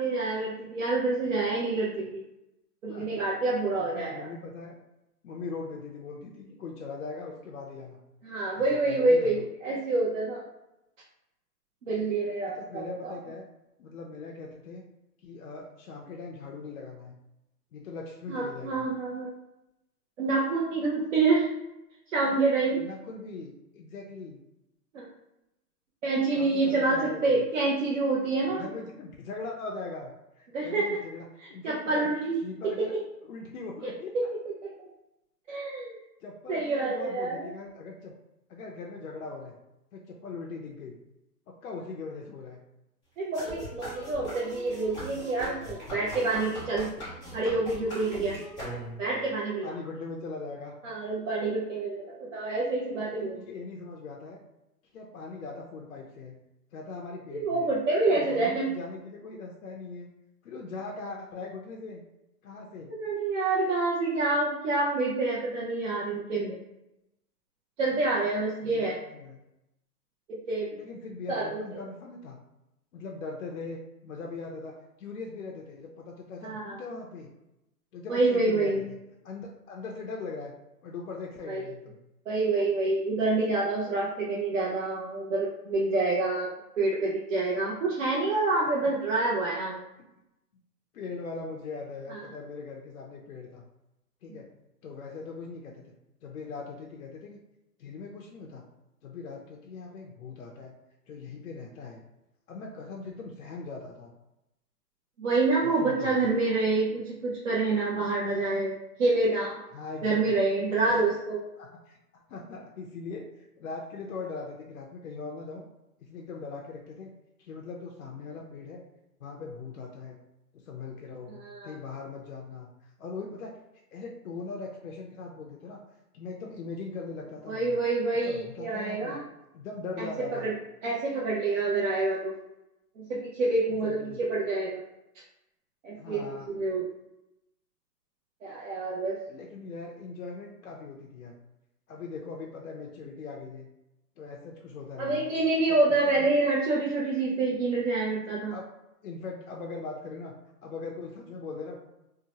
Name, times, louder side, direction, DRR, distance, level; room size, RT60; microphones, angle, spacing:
voice 1, 0.0-2.2 2.8-4.3 8.2-10.4 11.8-13.1 18.3-19.3 20.2-21.5 22.1-22.8 24.9-25.1 26.0-28.7 30.5-30.8 31.6-32.4 35.5-36.0 36.5-37.5 43.2-46.9 47.3-48.4 49.0-49.7 50.8-53.4 57.3-58.7 62.9-66.6 67.8-69.0 70.3-70.7 71.3-71.6 76.4-76.8 78.1-78.9 81.5-81.7 82.3-89.8 92.1-92.2 105.2-109.6 110.0-111.4 121.3-121.7 127.5-129.2 130.0-130.1 130.4-130.5 130.8-132.3 133.0-134.8 135.8-136.2 136.5-136.8 138.4-139.2 145.0-148.5, right 3 dB, 50° right, -5 dB, 0.5 m, -27 dB
voice 2, 2.9-3.3 3.8-4.7 5.2-8.0 8.5-9.4 12.6-13.5 13.8-14.8 15.2-17.1 17.7-18.9 22.8-24.4 26.3-27.3 28.6-31.2 31.5-32.1 32.4-32.9 33.3-34.1 36.2-38.1 38.5-39.5 39.9-40.9 41.6-42.6 49.6-50.7 53.1-54.4 54.9-56.4 56.7-57.7 58.0-60.1 60.4-62.0 62.4-62.9 68.6-69.4 70.7-72.4 72.9-77.3 77.9-79.0 79.2-80.5 80.8-82.0 88.6-88.7 90.9-93.6 94.2-94.5 94.8-97.4 97.8-98.6 99.0-100.7 101.1-102.0 102.5-104.1 105.6-106.2 109.7-110.4 110.8-110.9 111.6-112.0 112.3-115.6 116.0-117.1 117.4-118.8 119.2-120.2 120.6-123.5 123.9-125.8 126.1-127.8 128.2-129.2 129.5-130.5 133.6-134.2 135.9-136.5 139.3-141.3 141.9-143.7 144.2-145.3 145.9-146.5 148.5-148.6 149.0-150.3 150.6-151.8, left 4 dB, 60° left, 0 dB, 0.5 m, -40 dB
sound 1, 43.3-49.2, equal, ahead, 0.5 m, -40 dB
2.8 x 2.0 x 2.8 m, 0.90 s
hypercardioid pair, 155°, 49 cm